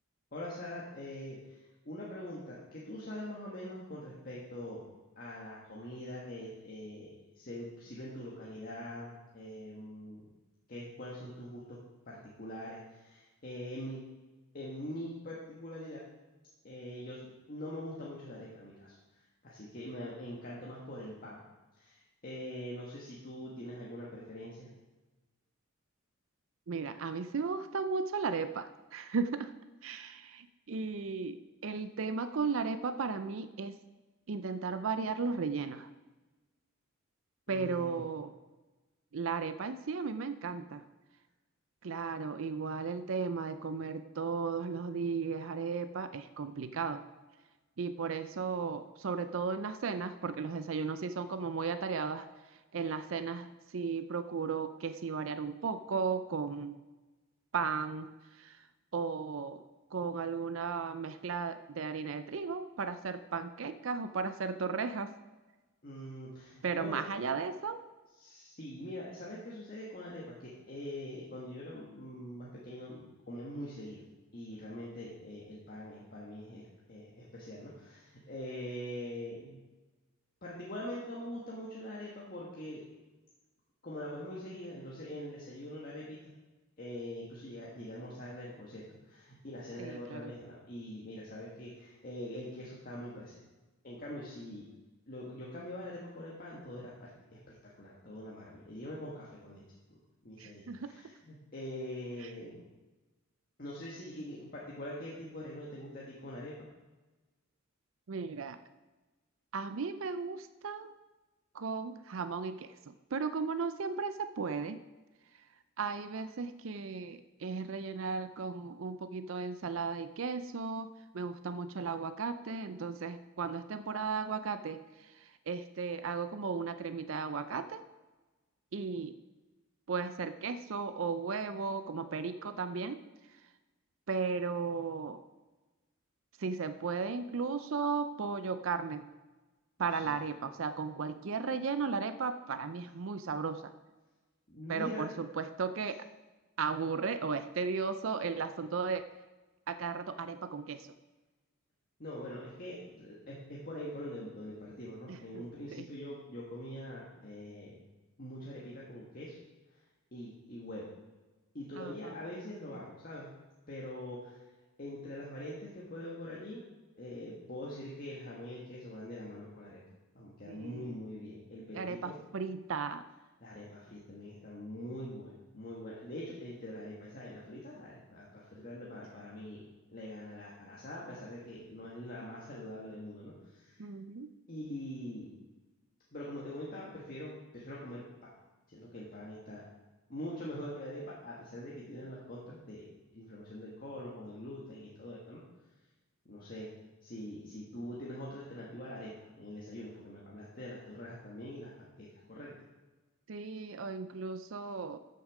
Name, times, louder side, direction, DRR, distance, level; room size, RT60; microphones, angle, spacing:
voice 1, 0.3-4.8 5.2-10.3 10.7-11.8 12.1-14.1 14.5-16.0 16.6-21.4 21.8-24.7 37.5-38.0 65.8-67.0 68.2-74.0 74.3-79.6 80.4-82.9 83.8-86.3 86.8-93.4 93.8-94.7 95.1-99.6 99.9-100.0 100.2-102.6 103.6-106.7 139.9-140.2 144.5-145.0 152.0-157.8 158.2-159.4 160.1-160.9 161.5-163.3 163.7-164.4 164.8-166.6 167.0-169.8 170.1-172.2 173.4-179.6 179.9-183.8 184.5-185.3 186.1-188.4 188.7-189.6 190.1-192.9 193.1-195.4 196.3-196.7 197.0-199.1 199.4-202.5, left 1 dB, 45° left, -5 dB, 1.7 m, -44 dB
voice 2, 26.7-29.5 29.8-33.8 34.3-35.9 37.5-38.3 39.1-40.8 41.8-47.0 47.8-52.3 52.7-56.8 57.5-58.6 58.9-59.6 59.9-65.1 66.6-67.8 89.8-90.3 100.4-100.9 102.2-102.3 108.1-108.6 109.5-110.9 111.5-114.8 115.8-120.9 121.1-127.8 128.7-129.1 129.9-133.0 134.1-135.2 136.4-139.1 139.8-143.7 144.7-146.0 146.6-149.0 149.7-150.9 155.1-155.4 155.7-155.9 161.8-162.1 170.5-170.9 171.7-173.0 183.8-184.3 203.3-205.0, right 5 dB, 65° right, 11 dB, 0.5 m, -35 dB
13.5 x 6.7 x 4.9 m, 1.2 s
head